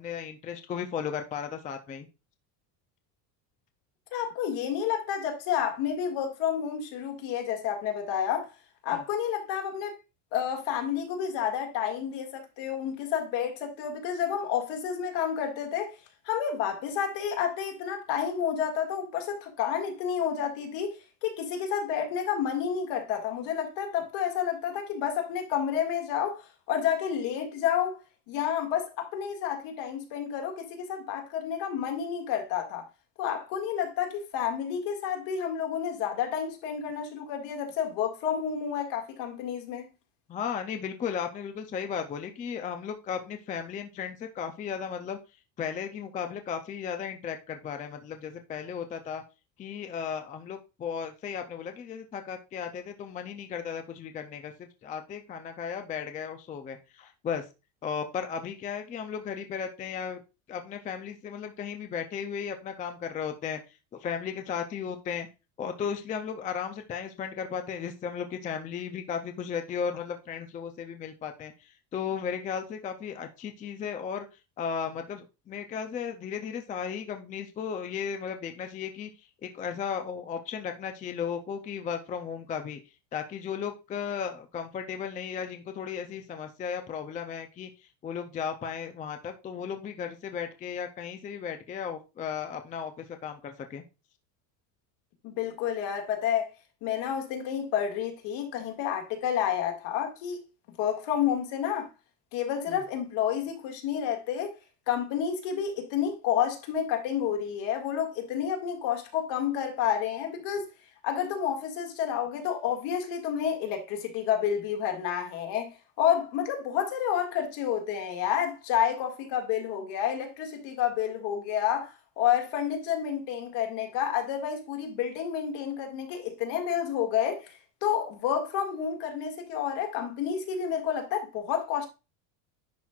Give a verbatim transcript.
Interest को भी follow कर पा रहा था साथ में ही। क्या आपको ये नहीं लगता जब से आपने भी वर्क फ्रॉम होम शुरू की है जैसे आपने बताया, हम्म। आपको नहीं लगता आप अपने फैमिली को भी ज़्यादा टाइम दे सकते हो, उनके साथ बैठ सकते हो? बिकॉज जब हम ऑफिसेज में काम करते थे, हमें वापस आते आते इतना टाइम हो जाता था, ऊपर से थकान इतनी हो जाती थी कि किसी के साथ बैठने का मन ही नहीं करता था। मुझे लगता है तब तो ऐसा लगता था कि बस अपने कमरे में जाओ और जाके लेट जाओ, या बस अपने साथ ही टाइम स्पेंड करो, किसी के साथ बात करने का मन ही नहीं करता था। तो आपको नहीं लगता कि फैमिली के साथ भी हम लोगों ने ज़्यादा टाइम स्पेंड करना शुरू कर दिया जब से वर्क फ्रॉम होम हुआ है काफ़ी कंपनीज में? हाँ नहीं बिल्कुल, आपने बिल्कुल सही बात बोली कि हम लोग अपनी फैमिली एंड फ्रेंड से काफी ज्यादा मतलब पहले के मुकाबले काफी ज्यादा इंटरेक्ट कर पा रहे हैं। मतलब जैसे पहले होता था कि अ, हम लोग बहुत- सही आपने बोला कि जैसे थक हक के आते थे तो मन ही नहीं करता था कुछ भी करने का, सिर्फ आते खाना खाया बैठ गए और सो गए बस। अ, पर अभी क्या है कि हम लोग घर ही पे रहते हैं या अपने फैमिली से मतलब कहीं भी बैठे हुए ही अपना काम कर रहे होते हैं, तो फैमिली के साथ ही होते हैं। और तो इसलिए हम लोग आराम से टाइम स्पेंड कर पाते हैं, जिससे हम लोग की फैमिली भी काफी खुश रहती है और मतलब फ्रेंड्स लोगों से भी मिल पाते हैं। तो मेरे ख्याल से काफी अच्छी चीज है। और आ, मतलब मेरे ख्याल से धीरे धीरे सारी कंपनीज को ये मतलब देखना चाहिए कि एक ऐसा ऑप्शन रखना चाहिए लोगों को कि वर्क फ्रॉम होम का भी, ताकि जो लोग कंफर्टेबल नहीं या जिनको थोड़ी ऐसी समस्या या प्रॉब्लम है कि वो लोग जा पाए वहां तक, तो वो लोग भी घर से बैठ के या कहीं से भी बैठ के आ, अपना ऑफिस का काम कर सके। बिल्कुल यार, पता है, मैं ना उस दिन कहीं पढ़ रही थी, कहीं पे आर्टिकल आया था कि वर्क फ्रॉम होम से ना केवल हम्म। सिर्फ एम्प्लॉयज ही खुश नहीं रहते, कंपनीज की भी इतनी कॉस्ट में कटिंग हो रही है, वो लोग इतनी अपनी कॉस्ट को कम कर पा रहे हैं। बिकॉज अगर तुम ऑफिसेज चलाओगे तो ऑब्वियसली तुम्हें इलेक्ट्रिसिटी का बिल भी भरना है, और मतलब बहुत सारे और खर्चे होते हैं यार, चाय कॉफी का बिल हो गया, इलेक्ट्रिसिटी का बिल हो गया, और फर्नीचर मेंटेन करने का, अदरवाइज पूरी बिल्डिंग मेंटेन करने के इतने बिल्स हो गए। तो वर्क फ्रॉम होम करने से क्या हो रहा है, कंपनीज की भी मेरे को लगता है बहुत कॉस्ट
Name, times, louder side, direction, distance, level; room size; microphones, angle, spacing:
voice 1, 0.0-2.1 8.9-9.0 40.3-45.2 45.6-49.2 49.6-57.4 57.8-60.2 60.5-63.6 64.0-65.3 65.6-74.3 74.6-79.1 79.4-82.8 83.1-87.7 88.0-93.8 102.7-102.8, left 7 dB, 20° left, 0.4 m, -35 dB
voice 2, 4.1-8.5 8.8-9.9 10.3-16.0 16.3-28.0 28.3-32.9 33.2-39.9 95.2-96.5 96.8-100.4 100.8-101.9 102.3-104.5 104.9-110.7 111.0-131.9, left 9 dB, 65° left, 2.0 m, -30 dB
10.5 x 4.2 x 2.4 m
cardioid pair, 145°, 47 cm